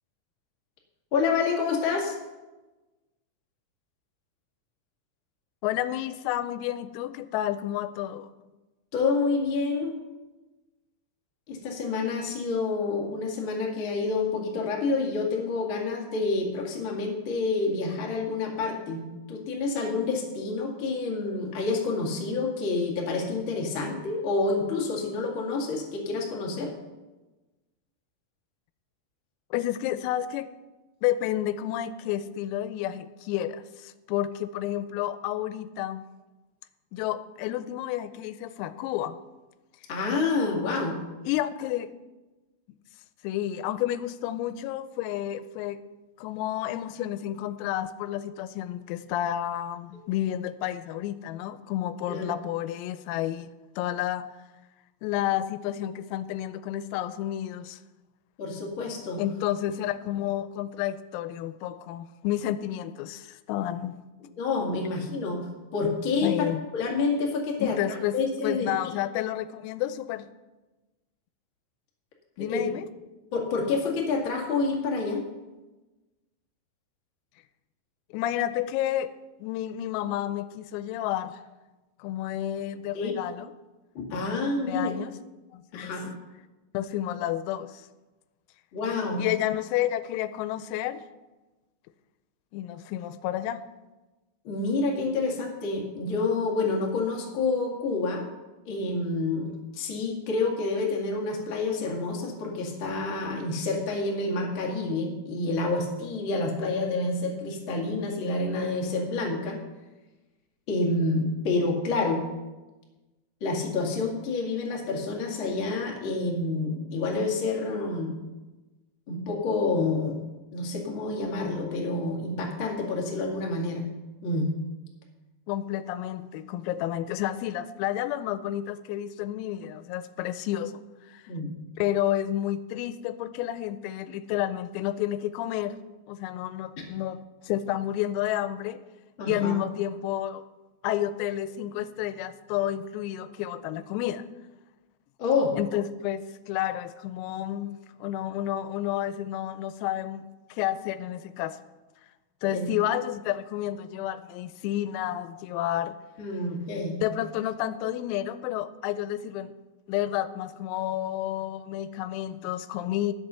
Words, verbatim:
Hola, Vale, ¿cómo estás? Hola Mirza, muy bien. ¿Y tú qué tal? ¿Cómo va todo? Todo muy bien. Esta semana ha sido una semana que ha ido un poquito rápido y yo tengo ganas de próximamente viajar a alguna parte. ¿Tú tienes algún destino que mm, hayas conocido que te parezca interesante o incluso si no lo conoces, que quieras conocer? Pues es que, ¿sabes qué? Depende como de qué estilo de viaje quieras. Porque, por ejemplo, ahorita, yo, el último viaje que hice fue a Cuba. Ah, wow. Y aunque, sí, aunque me gustó mucho, fue, fue como emociones encontradas por la situación que está viviendo el país ahorita, ¿no? Como por la Claro. pobreza y toda la, la situación que están teniendo con Estados Unidos. Por supuesto. Entonces era como contradictorio un poco. Mis sentimientos estaban No, me imagino. ¿Por qué ahí. particularmente fue que te Entonces, atrajo pues, ese pues nada, o sea, te destino? lo recomiendo súper. Dime, dime. Eh, ¿por, por qué fue que te atrajo ir para allá? Imagínate que mi, mi mamá me quiso llevar como de, de ¿Eh? regalo de Ah, mira. cumpleaños. Entonces Ajá. nos fuimos las dos. Y Wow. ella, no sé, ella quería conocer y nos fuimos para allá. Mira qué interesante. Yo, bueno, no conozco Cuba. Em, sí creo que debe tener unas playas hermosas porque está inserta ahí en el mar Caribe y el agua es tibia, las playas deben ser cristalinas y la arena debe ser blanca. Em, pero claro, la situación que viven las personas allá em, igual debe ser um, un poco, no sé cómo llamarlo, pero impactante por decirlo de alguna manera. Mm. Completamente, completamente. O sea, sí, las playas las más bonitas que he visto en mi vida, o sea, es precioso, Mm. pero es muy triste porque la gente literalmente no tiene que comer, o sea, no, no, no se está muriendo de hambre y al mismo Ajá. tiempo hay hoteles cinco estrellas, todo incluido, que botan la comida. Oh, Entonces, pues claro, es como uno, uno, uno a veces no, no sabe qué hacer en ese caso. Entonces, si vas, yo sí te recomiendo llevar medicinas, llevar mm, de ok. pronto no tanto dinero, pero a ellos les sirven de verdad más como medicamentos, comida.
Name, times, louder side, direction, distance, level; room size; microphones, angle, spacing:
voice 1, 1.1-2.1 8.9-9.9 11.5-19.0 19.3-26.7 39.9-41.0 52.1-52.3 58.4-59.2 64.4-65.4 65.7-66.3 66.7-68.7 72.4-72.6 73.3-75.2 82.9-83.1 83.9-84.9 85.7-86.1 88.7-89.2 94.4-98.3 98.6-109.6 110.7-112.2 113.4-118.2 119.1-120.2 120.5-123.8 124.2-124.5 131.3-131.5 139.2-139.5 145.2-145.6 152.5-152.7 156.2-157.0, left 3 dB, 65° left, 1.2 m, -28 dB
voice 2, 5.6-8.3 29.5-30.5 31.0-36.0 36.9-39.2 41.3-41.9 43.2-45.8 46.2-53.5 53.8-54.3 55.0-57.8 59.2-64.0 66.2-66.7 67.6-68.2 68.4-70.3 72.4-72.9 78.1-79.1 79.4-81.4 82.0-83.5 84.2-84.3 84.6-85.1 85.5-85.9 86.7-87.8 89.2-91.0 92.5-93.7 125.5-130.8 131.1-131.2 131.8-135.8 136.1-138.8 139.3-140.4 140.8-144.3 145.5-150.2 150.5-151.6 152.4-156.0 157.0-159.5 159.9-163.1, left 12 dB, 90° left, 3.3 m, -30 dB
11.0 x 7.8 x 6.8 m
omnidirectional pair, 6.0 m